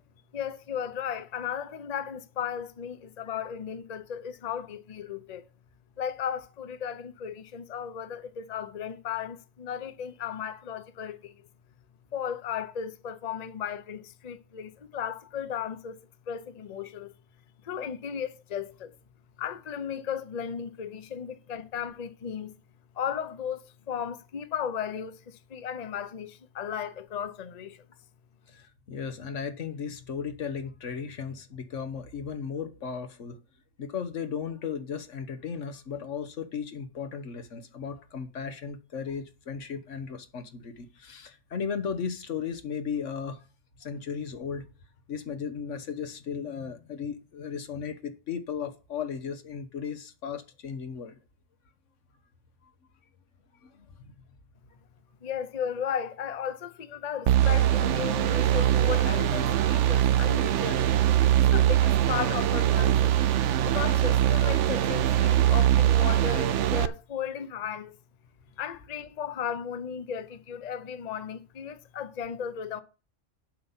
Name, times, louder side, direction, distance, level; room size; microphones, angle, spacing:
voice 1, 0.3-5.4 6.0-11.3 12.1-16.0 16.3-17.1 17.6-19.0 19.4-22.5 22.9-27.9 55.2-60.8 61.4-63.1 63.6-68.0 68.6-72.8, left 8 dB, 40° left, 0.7 m, -35 dB
voice 2, 28.5-33.4 33.8-43.4 43.8-44.7 45.1-51.2 53.6-53.9 60.0-60.1, left 6 dB, 85° left, 1.4 m, -36 dB
sound 1, 57.3-66.9, right 12 dB, 75° right, 0.9 m, -22 dB
7.6 x 5.5 x 7.3 m
omnidirectional pair, 1.2 m